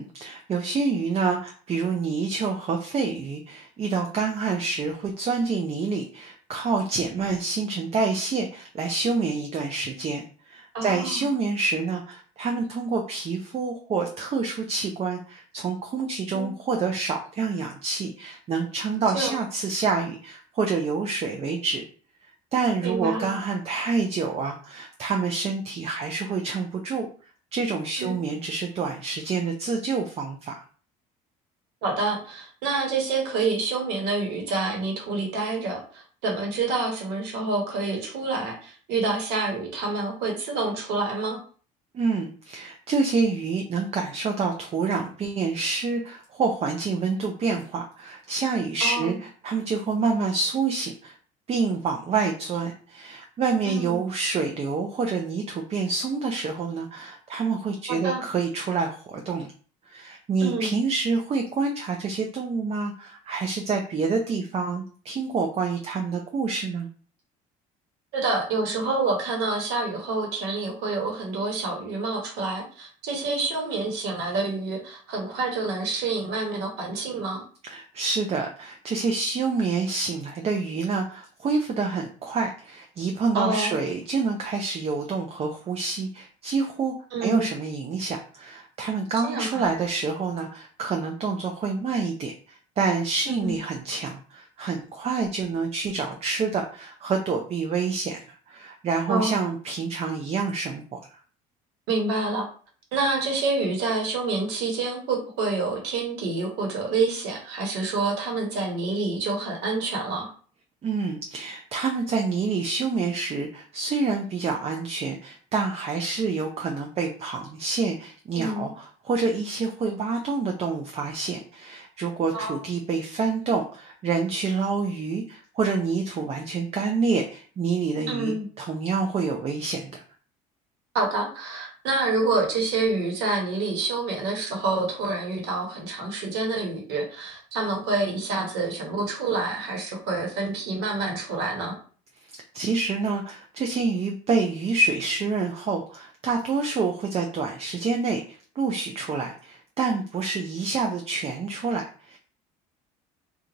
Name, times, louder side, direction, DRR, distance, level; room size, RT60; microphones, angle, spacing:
voice 1, 0.0-21.8 22.5-27.1 27.5-30.6 41.9-51.1 51.5-59.5 59.9-66.9 77.6-86.9 87.2-98.2 98.5-101.0 110.8-130.0 142.5-152.2, right 4 dB, 35° right, 3 dB, 0.5 m, -27 dB
voice 2, 10.7-11.3 16.3-16.5 19.1-19.4 22.8-23.4 28.0-28.2 31.8-41.4 48.8-49.2 53.6-54.0 57.9-58.2 60.4-60.8 68.1-77.4 83.3-83.7 87.1-87.5 89.2-89.6 93.3-93.6 99.1-99.3 101.9-102.5 102.9-110.3 118.3-118.7 122.3-122.6 128.1-128.5 130.9-141.7, right 3 dB, 70° right, 0 dB, 1.1 m, -27 dB
2.4 x 2.4 x 2.9 m, 0.41 s
hypercardioid pair, 75°, 18 cm